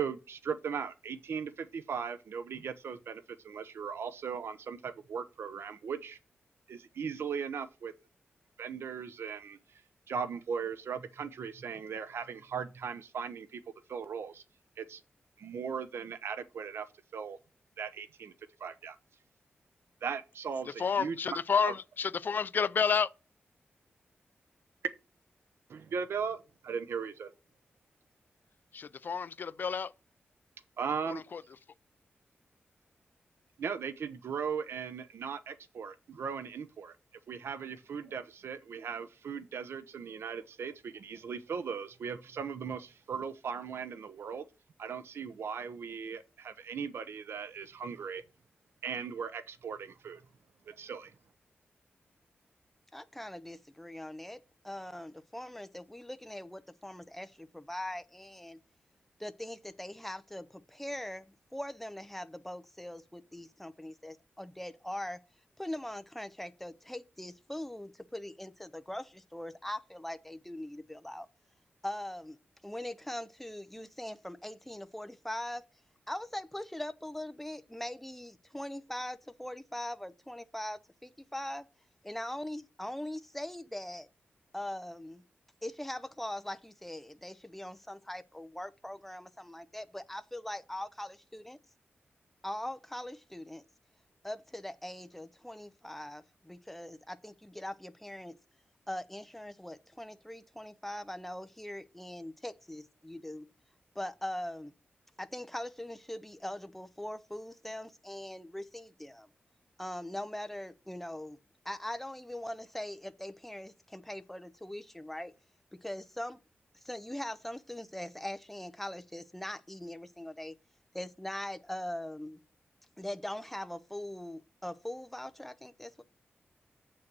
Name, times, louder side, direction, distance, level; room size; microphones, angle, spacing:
voice 1, 0.0-6.2 6.7-7.9 8.6-9.8 10.1-13.6 13.9-14.4 14.8-15.0 15.4-16.9 17.1-17.4 17.8-18.3 18.6-19.0 20.0-21.2 21.6-21.7 25.7-27.3 30.8-31.2 33.6-37.0 37.3-44.5 44.8-48.2 48.8-50.2 50.7-51.1, right 6 dB, 85° right, 0.7 m, -38 dB
voice 2, 20.8-23.1 28.7-29.9 31.1-31.4, left 6 dB, 50° left, 0.4 m, -30 dB
voice 3, 52.9-54.4 54.6-58.6 59.2-65.2 65.6-71.3 71.8-72.4 72.6-75.6 76.1-81.7 82.0-84.1 84.5-85.2 85.6-91.6 92.4-93.6 94.2-98.4 98.9-103.5 103.9-104.7 105.2-109.3 109.8-111.4 111.6-115.3 115.7-116.4 116.8-120.5 120.9-122.4 123.0-126.0, left 1 dB, 5° left, 0.6 m, -41 dB
7.6 x 6.3 x 6.1 m
wide cardioid pair, 170°, 4 cm